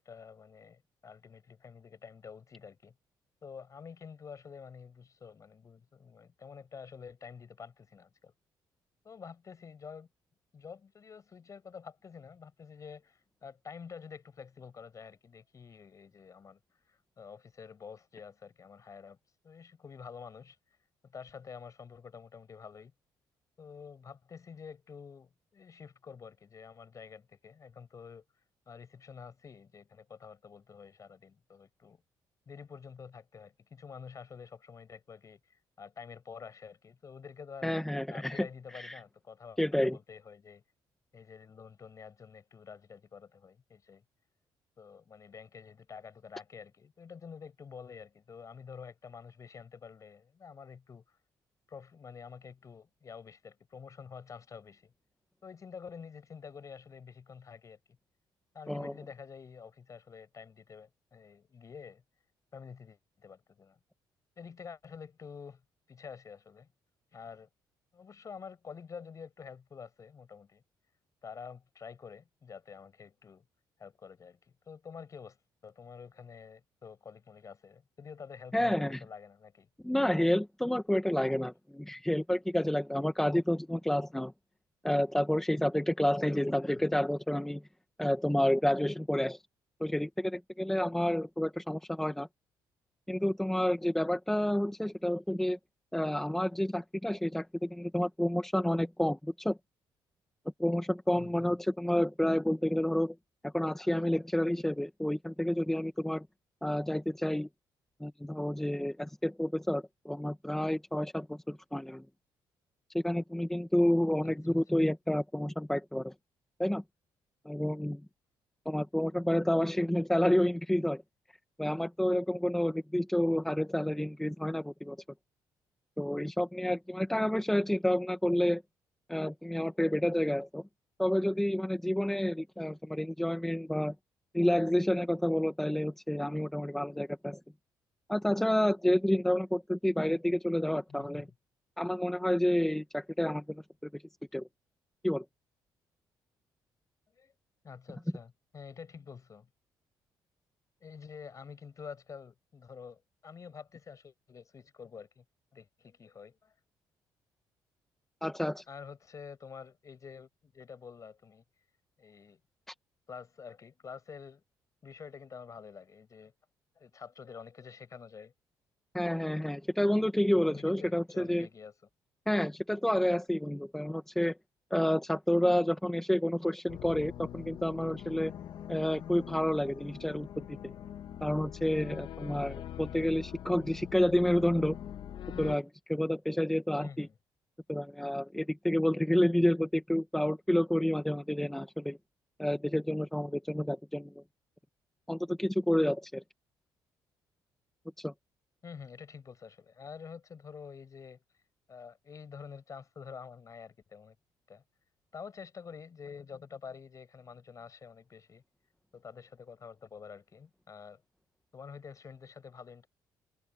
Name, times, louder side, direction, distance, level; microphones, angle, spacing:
voice 1, 0.0-2.9 3.4-8.3 9.0-10.1 10.5-16.6 16.9-19.2 19.4-20.6 21.0-22.9 23.6-28.2 28.7-32.0 32.5-37.7 38.1-40.6 41.1-44.0 44.8-51.0 51.7-54.9 55.4-57.8 58.5-62.0 62.5-63.8 64.4-65.6 65.9-66.7 67.1-67.5 67.9-70.6 71.2-73.5 73.8-75.4 75.6-79.7 86.7-86.8 101.1-101.6 114.2-114.6 140.9-141.3 147.1-147.3 147.6-149.5 150.8-155.2 155.5-156.6 158.7-161.4 162.0-162.4 163.1-164.4 164.8-166.3 166.8-168.3 170.5-171.7 186.8-187.2 198.6-201.2 201.7-204.2 204.5-204.6 205.1-208.4 208.9-211.0 211.5-212.9, left 6 dB, 40° left, 5.9 m, -48 dB
voice 2, 37.6-38.5 38.7-39.0 39.6-40.0 58.7-58.9 78.5-79.0 79.8-84.3 84.8-87.6 88.0-89.4 89.8-92.3 93.1-95.6 95.9-99.6 100.6-103.1 103.4-106.3 106.6-107.5 108.0-112.0 112.9-116.1 116.6-116.8 117.4-118.0 118.6-121.0 121.6-125.0 126.0-128.6 129.1-130.6 131.0-133.9 134.3-137.4 138.1-141.2 141.8-143.6 143.9-144.0 144.3-144.4 145.0-145.2 158.2-158.6 168.9-171.5 172.3-174.3 174.7-178.3 178.7-180.7 181.2-184.8 185.4-187.1 187.7-192.0 192.4-194.2 195.1-196.2 198.0-198.1, left 1 dB, 5° left, 1.4 m, -29 dB
sound 1, 176.7-185.6, left 10 dB, 65° left, 1.5 m, -44 dB
cardioid pair, 105°, 9 cm